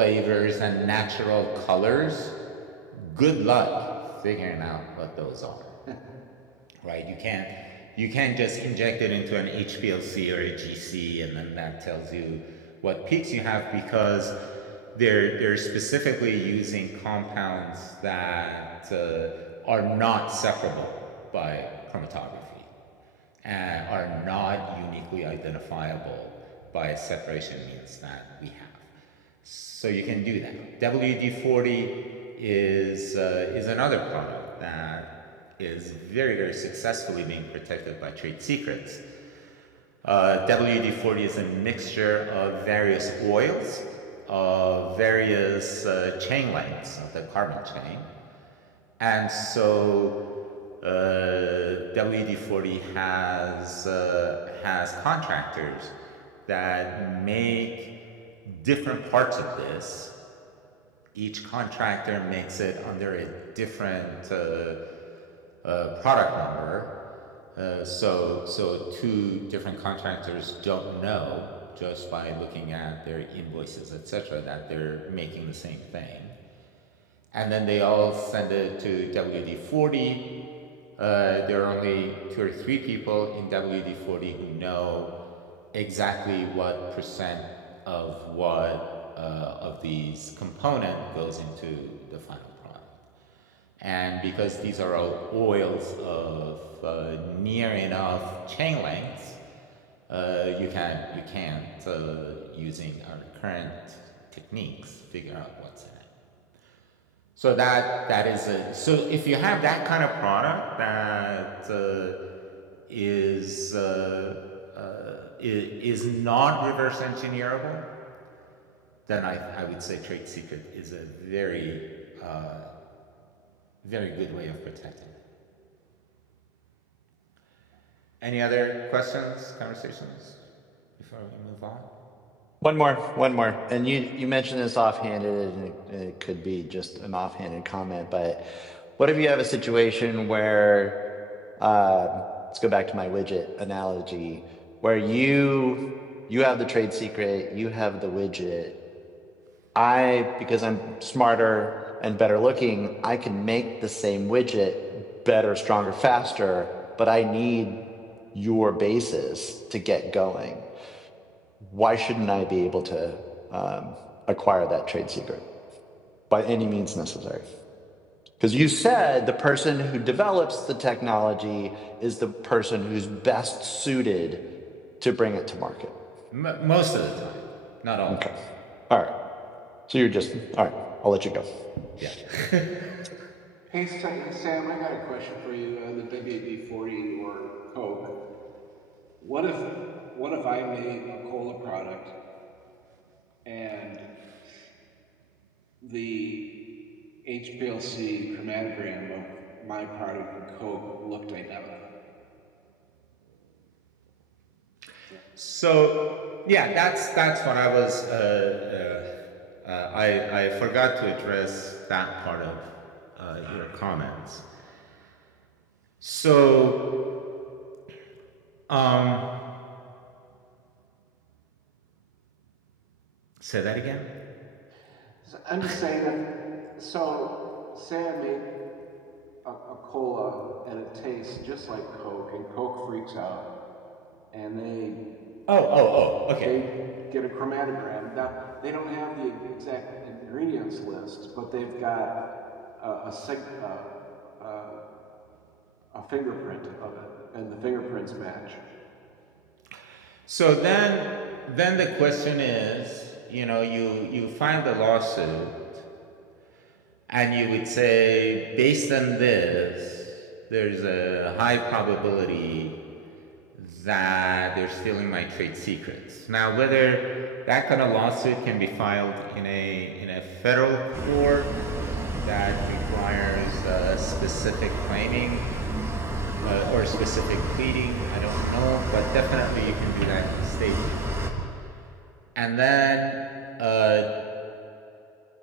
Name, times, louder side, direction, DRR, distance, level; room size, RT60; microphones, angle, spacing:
voice 1, 0.0-2.3 2.9-3.7 4.2-5.6 6.8-12.4 12.8-14.7 15.0-19.3 19.6-20.9 21.3-22.6 23.4-26.3 26.7-28.7 29.5-30.5 30.8-31.9 32.4-35.0 35.6-39.0 40.0-43.8 44.3-48.1 49.0-50.1 50.8-55.9 56.5-57.9 58.5-60.1 61.1-63.3 63.6-64.8 65.6-66.9 67.6-71.5 71.8-76.3 77.3-80.2 81.0-85.1 85.7-87.4 87.9-88.8 89.2-92.7 93.8-96.6 96.8-99.4 100.1-103.7 104.3-105.7 107.4-112.1 112.9-114.4 114.8-117.8 119.1-121.8 122.2-122.6 123.8-124.6 124.8-124.9 128.2-130.4 131.1-131.8 176.3-177.4 177.8-178.2 182.0-183.3 204.8-206.0 206.5-209.3 209.6-212.6 213.2-214.4 216.0-216.8 217.9-218.0 218.7-219.2 223.4-224.1 225.6-225.8 235.5-236.5 249.7-251.1 251.5-255.5 257.1-260.3 260.5-262.7 263.6-267.0 267.5-271.5 272.3-275.4 276.4-281.0 282.4-283.2 283.6-284.1, right 7 dB, 90° right, 6 dB, 0.8 m, -26 dB
voice 2, 5.7-6.0 183.7-188.0 189.2-189.7 190.1-192.0 193.5-194.1 194.4-194.7 195.8-196.4 197.2-199.3 199.6-201.9 205.1-205.2 213.4-213.9 224.7-226.2 226.8-227.3 227.7-228.4 229.4-233.4 234.3-235.0 236.4-236.7 237.1-238.3 238.6-242.1 242.8-243.8 244.4-244.8 245.9-248.7, right 6 dB, 65° right, 1 dB, 3.3 m, -32 dB
voice 3, 132.6-140.9 141.6-142.2 142.5-144.4 144.8-145.8 146.3-148.7 149.7-151.7 152.0-156.7 157.0-157.8 158.3-161.0 161.7-163.2 163.5-163.9 164.3-165.4 166.3-167.4 168.4-174.4 175.0-175.9 178.1-178.3 178.9-179.1 179.9-180.7 181.0-181.5 182.0-182.2, right 1 dB, 5° right, 7 dB, 1.6 m, -24 dB
sound 1, 270.9-281.3, right 1 dB, 30° right, 3.1 m, -29 dB
27.0 x 21.0 x 5.3 m, 2.9 s
hypercardioid pair, 55°, 9 cm